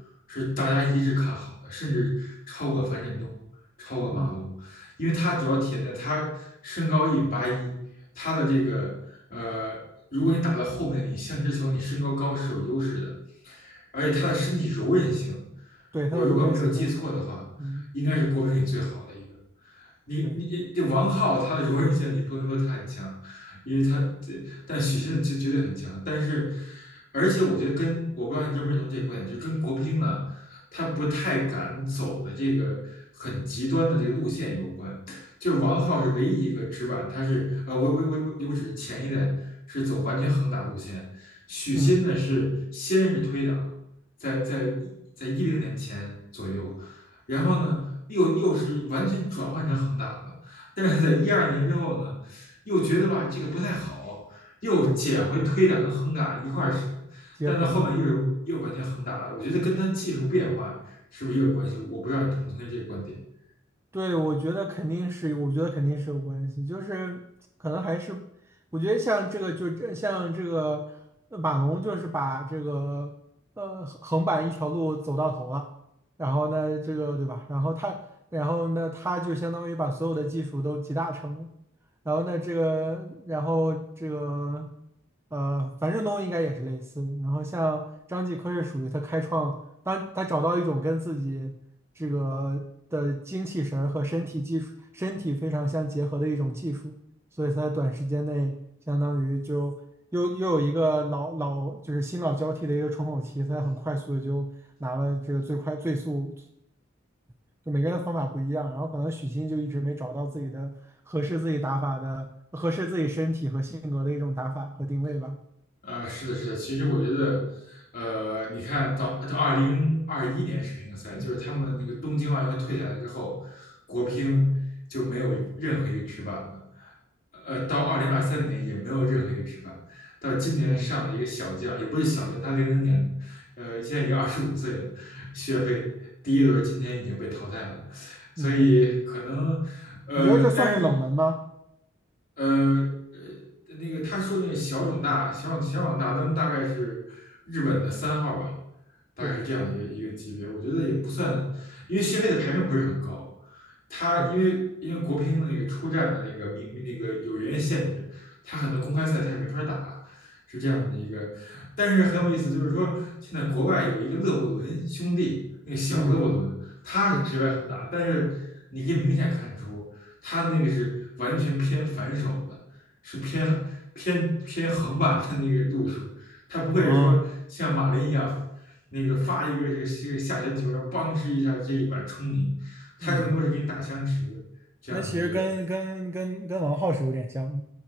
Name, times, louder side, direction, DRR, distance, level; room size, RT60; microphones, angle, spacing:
voice 1, 0.3-3.3 3.8-7.7 8.1-9.8 10.1-13.1 13.4-15.4 16.1-17.4 17.9-19.3 20.1-39.4 39.7-43.7 44.2-44.9 45.2-47.0 47.3-60.7 61.1-63.2 115.8-117.4 117.7-124.6 124.9-126.9 127.3-135.9 136.2-140.8 142.4-143.4 143.7-148.5 149.2-153.3 153.5-165.4 165.7-168.4 168.7-172.6 173.0-177.2 177.5-178.4 178.9-184.4 184.8-185.4, equal, 45° left, -4 dB, 3.3 m, -27 dB
voice 2, 15.9-17.1 17.6-17.9 20.2-20.4 41.7-41.9 54.8-55.0 57.4-58.4 63.9-67.2 67.6-68.2 68.7-70.9 71.3-73.1 73.6-75.7 76.2-78.0 78.3-81.5 82.1-84.7 85.3-89.6 89.9-91.6 92.0-97.0 97.4-98.6 98.9-99.8 100.1-104.5 104.8-106.3 107.7-110.7 111.1-115.4 121.2-121.3 130.7-130.8 138.4-138.6 140.2-141.4 149.2-149.4 154.2-154.3 160.6-160.9 165.9-166.2 167.1-167.3 176.8-177.2 183.0-183.3 184.9-187.6, right 1 dB, 15° right, 6 dB, 0.5 m, -28 dB
11.0 x 8.5 x 2.9 m, 0.78 s
head